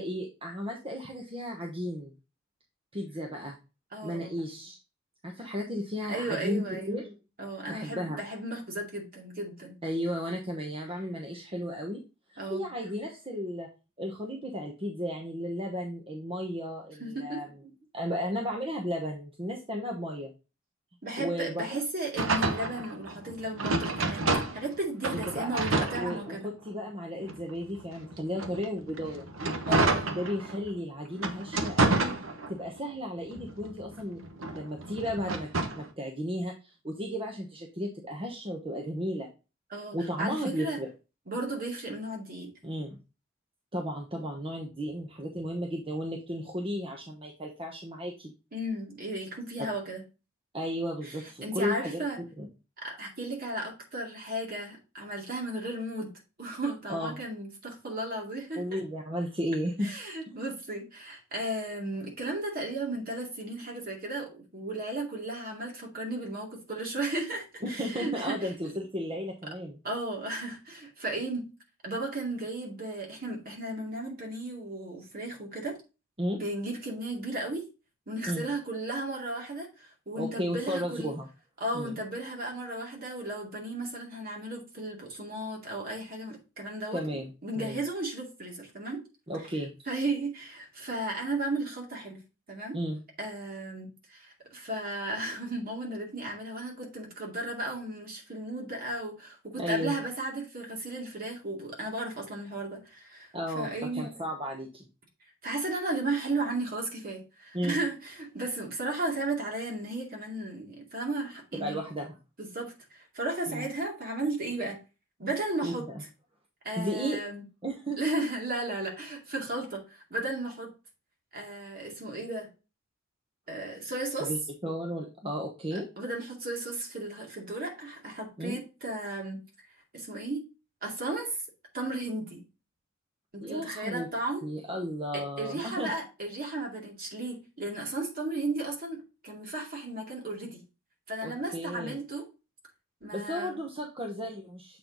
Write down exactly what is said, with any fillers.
إيه، عملت أي حاجة فيها عجين، بيتزا بقى، آه. مناقيش، عارفة الحاجات اللي فيها أيوه، عجين أيوه، أيوه. كتير؟ آه، أنا باحب باحبها. باحب المخبوزات جدًا، جدًا. أيوه، وأنا كمان، يعني باعمل مناقيش حلوة أوي، هي آه. عادي نفس ال الخليط بتاع البيتزا يعني ال اللبن، المَيّة، ال أنا ب أنا باعملها بلبن، في ناس بتعملها بمَيّة، باحب وباحط باحس إن اللبن ولو حطيتِ لبن بودرة كمان، حاجات بتدّيها بتبقى دسامة أحلى، وبتبقى و طعمه كده. وحطي بقى معلقة زبادي فعلًا بتخلّيها طريّة وبيضاية، ده بيخلّي العجينة هشة أوي، تبقى سهلة على إيدِك وأنتِ أصلًا لمّا بتيجي بقى بعد ما ت ما بتعجنيها وتيجي بقى عشان تشكّليها بتبقى هشة وتبقى جميلة، آه، على وطعمها فكرة بيفرق. برضه بيفرق من نوع الدقيق. إمم. طبعًا، طبعًا، نوع الدقيق من الحاجات المهمة جدًا، وإنِّك تنخليه عشان ما يكلكعش معاكِ. إمم، ي يكون في هوا كده. أيوه بالضبط، أنتِ فكل الحاجات عارفة دي ب أحكي لِك على أكتر حاجة عملتها من غير مود وطعمها آه. كان استغفر الله العظيم. قولي لي عملتِ إيه؟ بُصّي، آمم، الكلام ده تقريبًا من ثلاث سنين حاجة زي كده، والعيلة كلّها عمّالة تفكّرني بالموقف كل شوية. آه، ده أنتِ وصلتِ للعيلة كمان. آه، فإيه، بابا كان جايب إحنا م إحنا لمّا بنعمل بانيه وفراخ وكده، إمم. بنجيب كمية كبيرة أوي إمم. ونغسلها كلّها مرّة واحدة أوكي، ونتبّلها كل وتفرّزوها. آه، إمم. ونتبّلها بقى مرّة واحدة، ولو البانيه مثلًا هنعمله في البقسماط أو أي حاجة من الكلام دوّة، تمام. إمم. بنجهّزه ونشيله في الفريزر تمام، أوكي. فإيه، فأنا باعمل الخلطة حلو تمام، إمم. آمم، فماما نادتني أعملها وأنا كنت متكدّرة بقى ومش في الmood بقى و وكنت قبلها أيوه. باساعدِك في غسيل الفراخ وب أنا باقرف أصلًا من الحوار ده، آه، فكان فإيه صعب عليكِ. فحاسة إن أنا يا جماعة حلو عني خلاص كفاية، إمم. بس بصراحة صعبت عليَّ إن هي كمان فاهمة، ح تبقى يعني لوحدها. بالضبط، فرُحت إمم. أساعدها، فعملت إيه بقى، بدل ما إيه بقى؟ أحط دقيق؟ آمم لا، لا، لأ، في الخلطة بدل ما أحط آآ، اسمه إيه ده، آآ soya sauce فيجيتار وال آه، أ أوكي. بدل ما أحط soya sauce في اله في الدورق ح إمم. حطيت آمم، اسمه إيه، أصل أنا س تمر هندي، أنتِ يا متخيلة الطعم؟ حبيبتي، أ الله! الريحة بقى الريحة ما بانتش ليه؟ لإن أسانس تمر هندي أصلًا كان مفحفح المكان already، فأنا لمّا أوكي. استعملته بس هو ما برضه مسكّر زيه مش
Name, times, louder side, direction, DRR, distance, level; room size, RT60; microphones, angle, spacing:
voice 1, 0.0-2.1 2.9-3.6 4.0-4.8 5.2-7.1 7.7-8.2 9.8-12.0 12.3-13.7 14.0-17.5 17.9-20.3 21.2-21.8 25.1-29.3 30.2-32.1 32.5-34.2 34.5-35.5 35.7-39.3 39.9-40.9 42.6-43.0 43.7-48.3 50.5-52.5 56.9-57.2 58.5-59.9 60.3-60.4 67.6-69.8 76.2-76.4 78.3-78.5 80.1-81.3 81.7-81.9 86.9-87.3 87.5-87.8 89.3-89.7 92.7-93.0 99.6-99.9 103.3-104.9 107.5-107.8 111.6-112.2 113.5-113.7 115.6-116.0 116.8-117.2 117.6-118.0 124.2-125.9 128.4-128.6 133.4-134.1 134.4-135.9 141.2-142.0 143.1-144.8, equal, 30° right, 1 dB, 1.1 m, -34 dB
voice 2, 3.9-4.3 6.1-7.0 7.4-9.8 12.4-12.7 17.0-17.4 21.0-24.3 24.5-26.5 29.7-30.2 39.7-40.8 41.3-42.5 48.5-50.0 51.0-51.2 51.4-52.2 52.8-56.1 56.4-58.8 59.8-68.7 69.8-71.5 71.8-75.8 76.3-77.6 78.1-81.1 81.6-89.0 89.9-92.2 92.5-92.8 93.2-103.3 103.6-104.1 105.4-111.8 112.4-114.8 115.2-115.9 116.6-117.4 118.0-120.7 121.3-122.5 123.5-124.3 125.7-129.4 129.9-130.4 130.8-131.4 131.7-132.4 133.3-134.4 135.1-140.6 141.1-142.3 143.0-143.6, right 2 dB, 50° right, 0 dB, 2.4 m, -35 dB
sound 1, 22.2-24.7 25.0-26.7 27.2-30.7 31.1-32.8 33.2-35.9, right 2 dB, 80° right, 1.1 m, -29 dB
7.6 x 4.5 x 3.8 m, 0.30 s
head